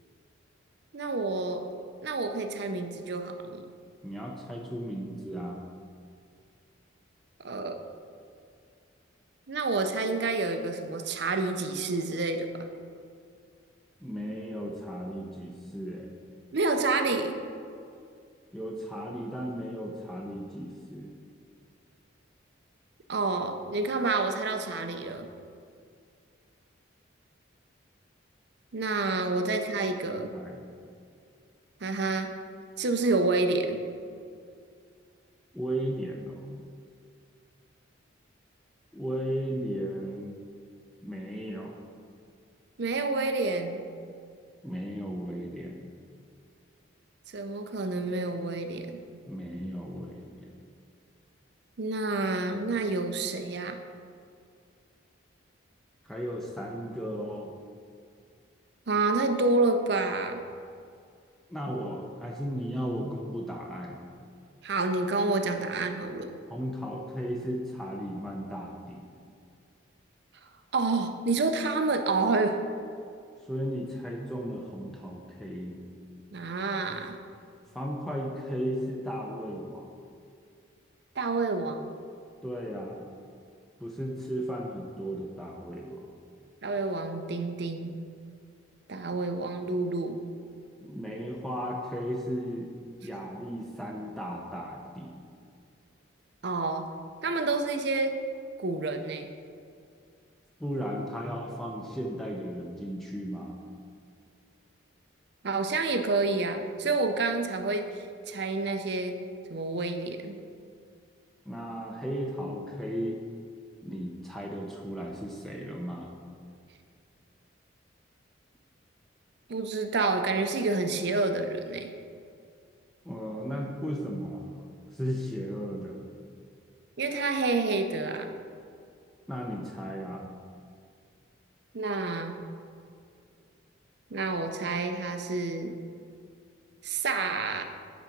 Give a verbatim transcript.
那我那我可以猜名字就好了吗？你要猜出名字啊。呃，那我猜应该有一个什么查理几世之类的吧？没有查理几世诶。没有查理。有查理，但没有查理几世。哦，你看吧，我猜到查理了。那我再猜一个，哈哈，是不是有威廉？威廉哦，威廉没有，没有威廉，没有威廉，怎么可能没有威廉？没有威廉。那那有谁呀？还有三个哦。啊，太多了吧？那我还是你要我公布答案？好，你跟我讲答案好了。红桃 K 是查理曼大帝。哦，你说他们哦，所以你猜中了红桃 K。啊。方块 K 是大胃王。大胃王。对呀、啊，不是吃饭很多的大胃王。大胃王丁丁，大胃王露露。梅花 K 是亚历山大大帝。哦，他们都是一些古人呢。不然他要放现代的人进去吗？好像也可以啊，所以我刚刚才会猜那些什么威廉。那黑桃 K， 你猜得出来是谁了吗？不知道，感觉是一个很邪恶的人呢。呃，那为什么是邪恶的？因为他黑黑的啊。那你猜啊？那那我猜他是萨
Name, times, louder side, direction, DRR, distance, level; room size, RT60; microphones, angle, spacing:
voice 1, 0.9-1.7 2.0-3.6 7.4-7.8 9.5-12.7 16.5-17.4 23.1-25.3 28.7-30.3 31.8-32.3 32.8-33.9 42.8-43.8 47.3-49.0 51.8-53.8 58.9-60.4 64.6-66.3 70.7-72.6 76.3-77.2 81.2-81.9 86.6-88.0 88.9-90.2 96.4-96.9 97.2-98.2 98.6-99.3 105.4-107.9 108.3-109.2 109.5-110.4 119.5-121.9 127.0-128.4 131.7-132.4 134.1-135.7 136.8-137.6, right 3 dB, 55° right, 7 dB, 0.6 m, -28 dB
voice 2, 4.0-5.6 14.0-16.1 18.5-21.1 29.9-30.6 35.5-36.5 38.9-40.4 41.0-41.7 44.6-45.9 49.3-50.5 56.0-57.5 61.5-64.0 66.5-69.1 73.5-75.8 77.7-79.9 82.4-83.0 83.8-86.0 90.8-92.7 93.0-95.1 100.6-103.6 111.5-113.2 113.8-116.2 123.0-124.5 124.9-126.0 129.3-130.3, equal, ahead, -1 dB, 0.6 m, -35 dB
10.5 x 4.0 x 5.9 m, 2.3 s
head